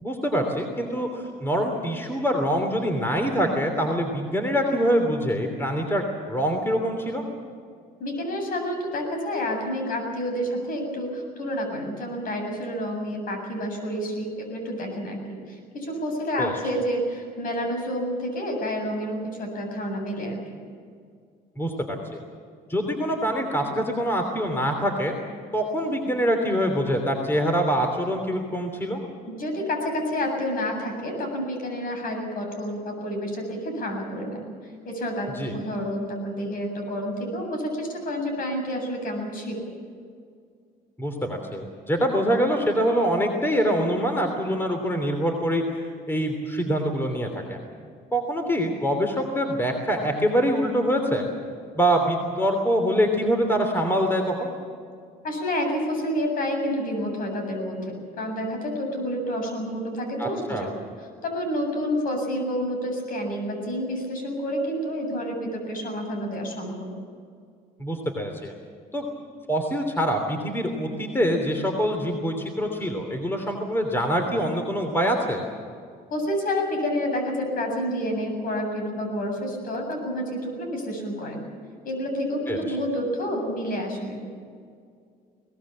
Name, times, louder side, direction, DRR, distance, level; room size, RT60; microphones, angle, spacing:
voice 1, 0.0-7.2 16.4-16.5 21.6-22.2 22.7-25.2 25.5-29.0 35.4-35.6 41.0-45.8 46.1-47.6 48.1-51.3 51.8-54.5 60.2-60.7 67.8-68.5 68.9-69.1 69.5-75.4 82.5-82.8, equal, 15° left, 4 dB, 3.1 m, -25 dB
voice 2, 8.0-15.2 15.5-20.6 29.4-34.5 34.8-39.7 55.2-60.8 61.2-66.9 76.1-81.5 81.8-84.2, equal, 55° left, 3 dB, 7.8 m, -29 dB
22.5 x 19.0 x 7.5 m, 2.2 s
cardioid pair, 110°, 17 cm